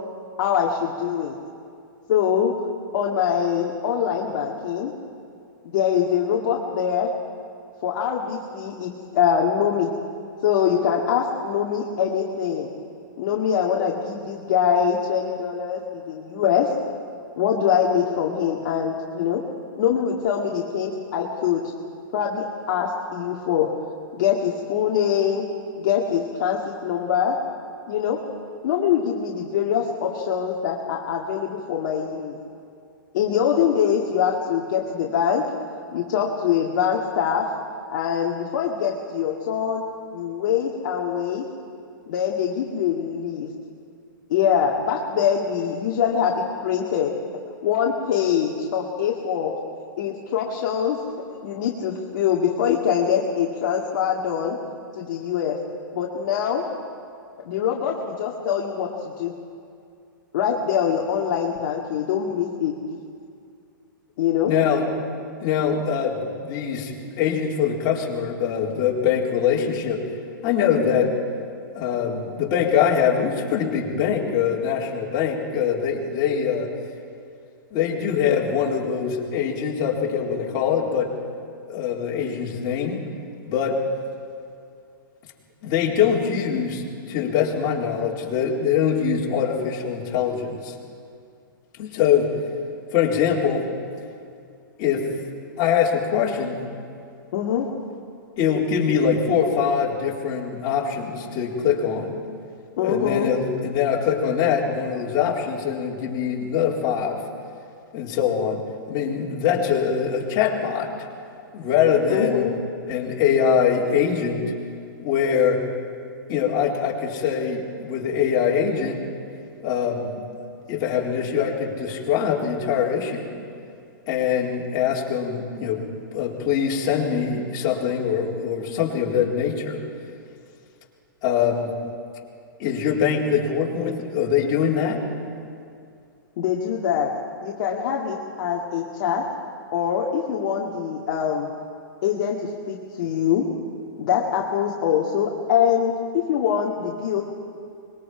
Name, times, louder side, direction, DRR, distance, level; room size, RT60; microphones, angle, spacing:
voice 1, 0.4-1.4 2.1-2.5 2.9-4.9 5.7-7.1 7.8-9.9 10.4-12.7 13.2-16.7 17.4-19.4 19.8-21.6 22.1-23.7 24.1-25.4 25.8-27.4 27.9-28.2 28.6-32.4 33.1-35.4 35.9-37.5 37.9-39.8 40.1-41.4 42.1-43.5 44.3-47.1 47.6-49.6 50.0-51.0 51.4-54.6 55.0-55.6 55.9-56.7 57.4-59.3 60.3-62.8 64.2-64.5 97.3-97.7 102.8-103.3 112.1-112.5 136.4-137.1 137.4-139.2 139.7-141.5 142.0-143.5 144.0-147.2, left 8 dB, 55° left, -2 dB, 2.1 m, -23 dB
voice 2, 64.5-64.9 65.4-70.0 70.4-71.2 71.7-76.7 77.7-81.1 81.7-83.1 83.4-83.8 85.6-90.7 91.8-92.3 92.9-93.7 94.8-95.1 95.6-96.6 98.4-102.2 102.8-107.2 107.9-110.9 111.5-112.5 112.9-114.4 115.0-115.6 116.3-119.0 119.6-120.2 120.7-123.3 124.1-125.8 126.1-129.8 131.2-131.7 132.6-135.0, left 7 dB, 40° left, -3 dB, 4.0 m, -23 dB
25.0 x 21.5 x 5.1 m, 2.4 s
hypercardioid pair, 120°, 11 cm